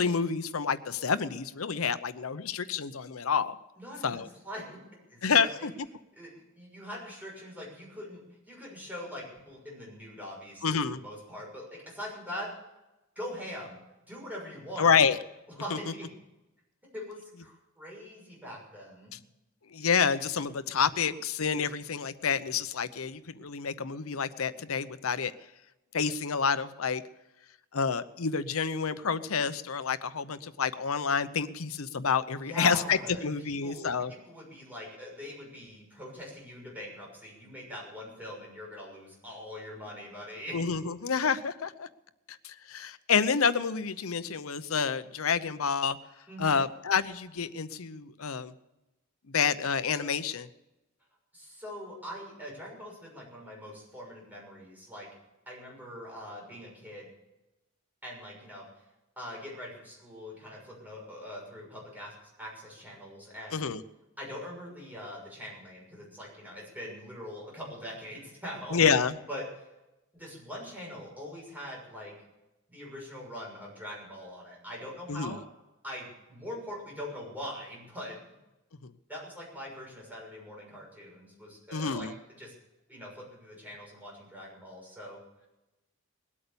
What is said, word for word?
movies from like the seventies really had like no restrictions on them at all. Not in the So slightest, like, uh, you you had restrictions, like, you couldn't you couldn't show, like, people in the nude, obviously, for the Mhm. most part, but, like, aside from that, go ham, do whatever you want, Right. like, it was crazy back then. Yeah, just some of the topics and everything like that, and it's just like, yeah, you couldn't really make a movie like that today without it facing a lot of, like, uh, either genuine protest or, like, a whole bunch of, like, online think pieces about every aspect of Yeah, the movie, people so people would be like, uh, they would be protesting you into bankruptcy, "You made that one film and you're gonna lose all your money, buddy." Mhm. And then the other movie that you mentioned was, uh, Dragon Ball. Uh, Mhm. how did you get into, um, that, uh, animation? So, I uh, Dragon Ball's been, like, one of my most formative memories, like, I remember, uh, being a kid and, like, you know, uh, getting ready for school and kinda flipping o uh, through public acc access channels, and Mhm. I don't remember the, uh, the channel name 'cause it's like, you know, it's been literal a couple decades now, Yeah. but this one channel always had, like, the original run of Dragon Ball on it. I don't know how, Mhm. I more importantly don't know why, but Mhm. that was, like, my version of Saturday morning cartoons was, uh, like, Mhm. just, you know, flipping through the channels and watching Dragon Ball, so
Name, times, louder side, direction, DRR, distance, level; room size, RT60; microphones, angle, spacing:
voice 1, 0.0-3.5 4.0-4.3 5.2-5.7 10.6-11.0 14.8-15.2 15.7-15.8 19.7-25.3 25.9-27.0 27.7-34.1 40.5-41.9 42.4-46.0 46.4-48.5 49.3-50.5 63.5-63.8 68.7-69.1 75.1-75.4 78.8-78.9 81.7-82.1, left 6 dB, 85° left, 14 dB, 0.8 m, -28 dB
voice 2, 3.8-4.2 4.4-4.6 5.1-5.7 6.1-6.3 6.6-8.2 8.5-12.5 13.1-13.8 14.1-14.9 15.6-16.1 16.9-19.1 32.4-40.6 46.3-46.6 51.3-55.1 55.5-57.1 58.0-58.6 59.2-63.6 64.2-68.8 69.3-69.4 70.1-72.1 72.7-75.4 75.8-78.4 79.1-82.5 82.9-85.2, equal, 10° right, -3 dB, 6.4 m, -42 dB
20.5 x 8.6 x 6.9 m, 0.97 s
head